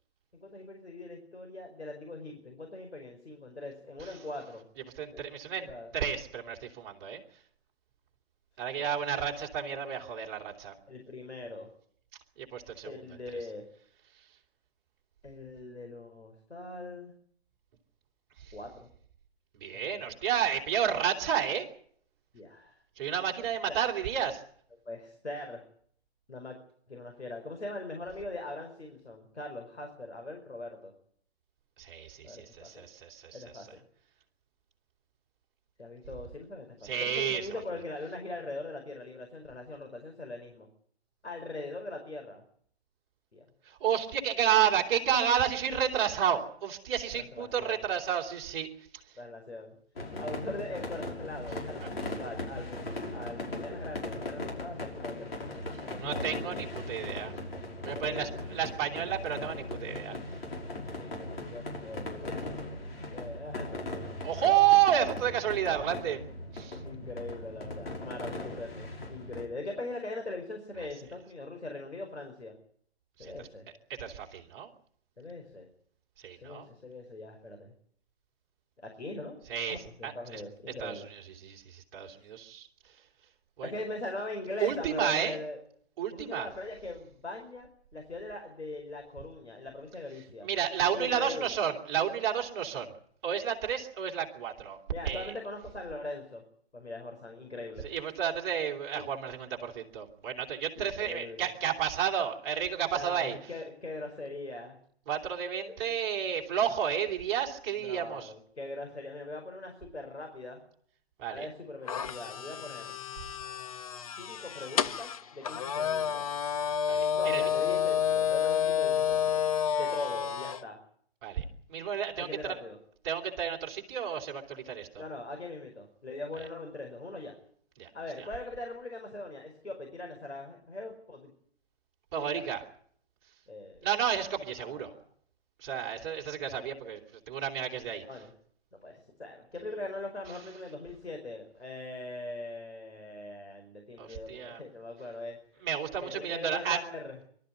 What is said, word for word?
¿En cuántos imperios se divide la historia del antiguo Egipto? ¿En cuántos imperios? En cinco, en tres, en uno, en cuatro. Yo he puesto en tres, me suena en tres, pero me lo estoy fumando, ¿eh? Ahora que lleva buena racha esta mierda voy a joder la racha. El primero. Y he puesto el segundo, el de... en tres. El de los tal... Cuatro. Bien, hostia, he pillado racha, ¿eh? Ya. Soy una máquina de matar, dirías. No puede ser. Una máquina, una fiera. ¿Cómo se llama el mejor amigo de Abraham Simpson? Carlos, Jasper, Abel, Roberto. Sí, sí, sí, sí, sí, sí, sí, sí, sí. ¿Te has visto Simpson? Sí, es por el que la luna gira alrededor de la Tierra. Liberación, traslación, rotación, selenismo. Alrededor de la Tierra. Hostia, qué cagada, qué cagada si soy retrasado. Hostia, si soy puto retrasado, sí, sí. Traslación. Autor de El Corazonado. No tengo ni puta idea. Voy a poner la, la española, pero no tengo ni puta idea. ¡Ojo! Azoto de casualidad, grande. Increíble, la verdad. Maravilloso. Increíble. ¿De qué país es la cadena de televisión C B S? Estados Unidos, Rusia, Reino Unido, Francia. Sí, esta, es, esta es fácil, ¿no? C B S. Sí, ¿no? C B S, ya, espérate. ¿Aquí, no? Sí, sí. Ah, es, Estados Unidos, sí, sí, sí, Estados Unidos. Bueno. Es que me salvaba inglés. Última, ¿eh? De... Última. La playa que baña la ciudad de la, de la Coruña, en la provincia de Galicia. Mira, la uno y la dos no son. La uno y la dos no son. O es la tres o es la cuatro. Mira, eh... solamente conozco San Lorenzo. Pues mira, es Orsán, increíble. Sí, y he puesto antes de a jugarme al cincuenta por ciento. Bueno, yo trece... ¿Qué, ¿Qué ha pasado? Enrico, ¿qué ha pasado ahí? Qué, qué grosería. cuatro de veinte... Flojo, ¿eh? ¿Dirías? ¿Qué diríamos? No, qué grosería. Me voy a poner una súper rápida. Vale. Es súper rápida. Voy a poner... cinco preguntas de quince preguntas. De todo, ya está. Vale. Mismo, tengo que entrar... ¿Tengo que entrar en otro sitio o se va a actualizar esto? No, no, aquí mismo. Le di a buen enorme en tres, dos, uno ya. Ya. A ver, ¿cuál es la capital de la República de Macedonia? Esquiope, Tirana, Sarajevo, Podgorica. Eh... No, no, es Skopje, seguro. O sea, esta, esta sí que la sabía porque tengo una amiga que es de ahí. Bueno, no puede ser. ¿Qué película ganó el Oscar mejor película en dos mil siete? Eh... De Hostia. No me acuerdo, eh. Me gusta mucho mirando la...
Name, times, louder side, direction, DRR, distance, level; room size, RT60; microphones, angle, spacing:
voice 1, 0.4-4.7 5.1-5.3 5.6-5.9 8.8-9.0 10.9-11.7 12.8-13.7 15.2-17.1 18.5-18.9 19.8-20.0 22.3-22.8 23.7-23.8 24.8-25.6 26.3-26.6 26.9-30.9 32.2-32.9 33.3-33.8 35.8-40.7 41.2-42.4 43.3-43.4 47.1-47.9 49.2-49.8 50.2-56.3 58.0-58.6 61.0-62.4 63.0-63.8 64.4-64.5 66.8-72.5 73.2-73.7 75.2-75.7 76.4-77.7 78.8-79.4 79.7-81.1 82.1-82.3 83.6-85.6 86.1-90.5 90.9-91.5 94.9-96.4 96.7-98.2 98.9-99.1 100.8-101.5 102.9-104.8 105.8-105.9 107.8-110.6 111.3-112.9 113.8-116.3 117.1-119.4 119.7-120.8 122.2-122.8 125.0-127.3 127.9-131.3 132.1-132.5 133.5-133.9 134.6-135.0 138.0-138.3 138.8-145.7 146.0-147.2, left 2 dB, 80° left, 3 dB, 5.1 m, -41 dB
voice 2, 5.0-5.7 5.9-7.2 8.6-10.7 12.4-13.0 19.6-21.7 23.0-24.4 31.8-33.7 36.8-37.5 43.7-48.7 56.0-57.3 57.8-60.2 64.2-66.2 66.5-66.8 73.2-73.3 74.0-74.7 76.2-76.7 79.5-80.4 80.8-82.7 83.6-83.7 84.6-85.4 86.0-86.5 90.4-92.9 93.2-94.8 95.0-95.3 97.8-103.4 105.1-108.3 111.2-111.5 116.9-117.5 121.2-121.4 121.7-122.6 123.0-125.0 127.8-127.9 132.1-132.6 133.8-134.9 135.6-137.0 137.3-138.0 144.0-144.6 145.6-146.8, right 9 dB, 25° right, 0 dB, 3.2 m, -31 dB
sound 1, 50.0-69.5, left 2 dB, 60° left, 6.1 m, -39 dB
sound 2, 111.9-120.6, left 8 dB, 35° left, 0.8 m, -30 dB
24.5 x 13.5 x 9.4 m, 0.63 s
figure-of-eight pair, 145°, 33 cm